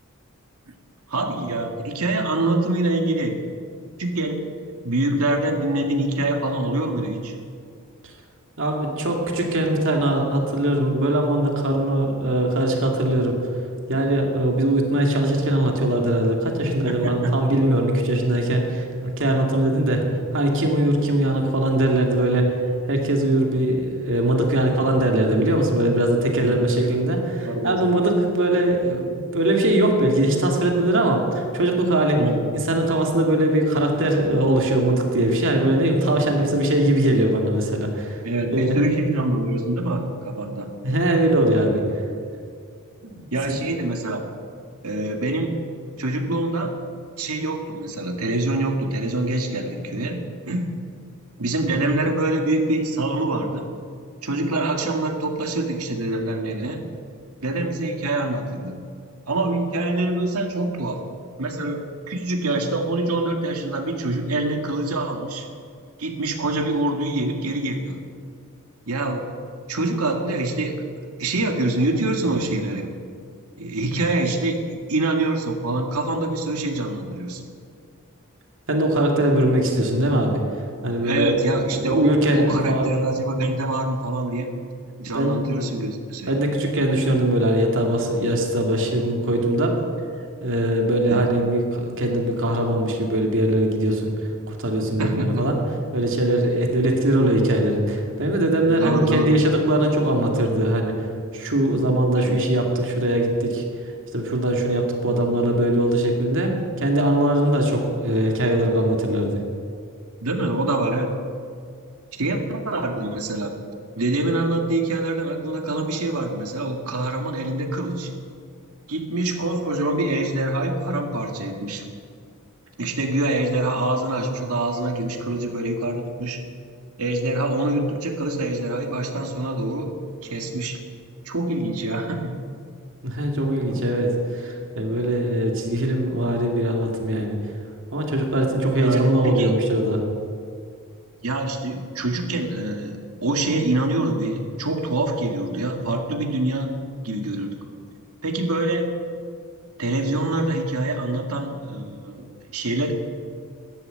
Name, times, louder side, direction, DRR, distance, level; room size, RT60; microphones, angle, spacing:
voice 1, 1.1-3.4 4.0-4.5 4.8-7.4 16.9-17.7 26.3-26.6 27.4-27.8 32.2-32.4 36.3-36.5 38.2-40.7 43.3-44.3 44.8-45.6 46.0-46.7 47.2-50.7 51.4-53.7 54.2-56.8 57.4-58.8 59.3-61.0 61.4-65.5 66.0-68.0 68.9-69.3 69.7-70.8 71.2-73.0 73.6-77.4 81.0-84.5 85.0-86.4 91.1-91.3 95.0-95.4 98.7-99.4 102.2-102.4 110.2-111.1 112.1-113.6 114.0-118.1 118.9-121.8 122.8-126.4 127.0-129.9 130.2-130.8 131.3-132.3 133.7-133.8 138.8-139.5 141.2-146.7 147.0-147.6 148.2-149.0 149.8-152.9, right 2 dB, 85° right, 3 dB, 2.0 m, -25 dB
voice 2, 8.6-13.4 13.9-20.0 20.3-22.5 22.9-32.2 32.7-38.2 38.5-38.7 40.8-42.0 43.0-43.3 78.7-80.4 80.8-82.9 85.1-85.4 86.3-89.8 90.4-94.1 94.6-95.6 95.9-100.9 101.3-103.6 104.1-109.4 133.0-137.3 137.9-140.0, right 1 dB, 60° right, 1 dB, 2.5 m, -21 dB
13.5 x 11.0 x 9.2 m, 2.3 s
head